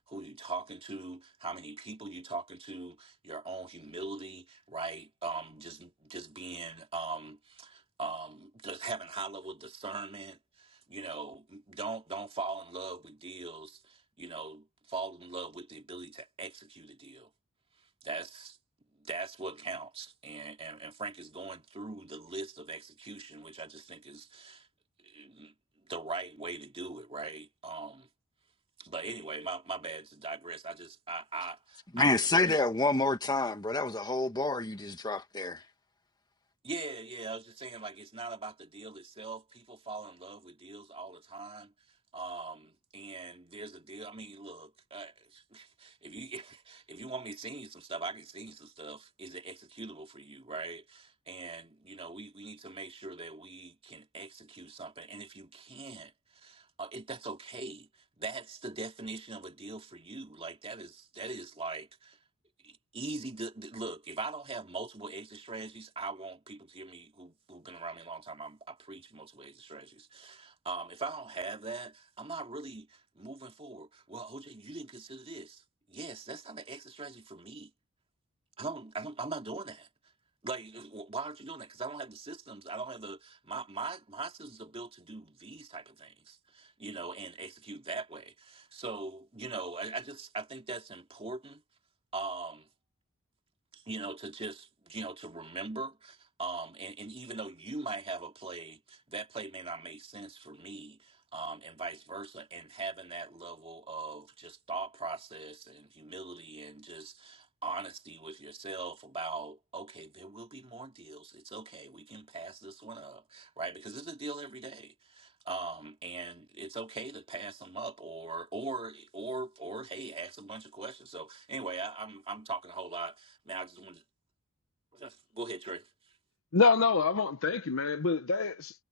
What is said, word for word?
who you talking to, how many people you talking to, your own humility, right? Um, just just being um, um, just having high level discernment. You know, don't don't fall in love with deals. You know, fall in love with the ability to execute a deal. That's that's what counts. And, and and Frank is going through the list of execution, which I just think is the right way to do it, right? Um, but anyway, my, my bad to digress. I just I I Man, I say agree. that one more time, bro. That was a whole bar you just dropped there. Yeah, yeah. I was just saying, like, it's not about the deal itself. People fall in love with deals all the time. Um, and there's a deal. I mean, look, uh, if you if you want me to send you some stuff, I can send you some stuff. Is it executable for you, right? And you know, we we need to make sure that we can execute something. And if you can't, uh, it that's okay. That's the definition of a deal for you. Like that is that is like easy to to- look. If I don't have multiple exit strategies, I want people to hear me who who've been around me a long time. I'm, I preach multiple exit strategies. Um, if I don't have that, I'm not really moving forward. Well, O J, you didn't consider this. Yes, that's not an exit strategy for me. I don't, I don't I'm not doing that. Like, why aren't you doing that? Because I don't have the systems. I don't have the my my my systems are built to do these type of things, you know, and execute that way. So, you know, I, I just I think that's important. Um, you know, to just, you know, to remember. Um, and, and even though you might have a play, that play may not make sense for me, um, and vice versa. And having that level of just thought process and humility and just honesty with yourself about, okay, there will be more deals. It's okay. We can pass this one up, right? Because it's a deal every day. Um, and it's okay to pass them up or, or, or, or, hey, ask a bunch of questions. So anyway, I, I'm, I'm talking a whole lot. Man, I just wanted to just go ahead, Trey. No, no, I won't. Thank you, man. But that's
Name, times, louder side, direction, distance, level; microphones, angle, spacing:
voice 1, 0.1-17.3 17.8-18.6 19.0-24.7 25.0-25.5 25.8-28.1 28.8-32.6 36.6-62.2 62.6-75.6 75.9-77.7 78.6-79.9 80.4-91.6 92.1-92.7 93.7-124.0 124.9-125.9, right 3 dB, 30° right, 2.2 m, -41 dB
voice 2, 31.9-35.6, left 2 dB, 20° left, 1.7 m, -28 dB
voice 3, 126.5-128.7, left 4 dB, 85° left, 0.9 m, -26 dB
head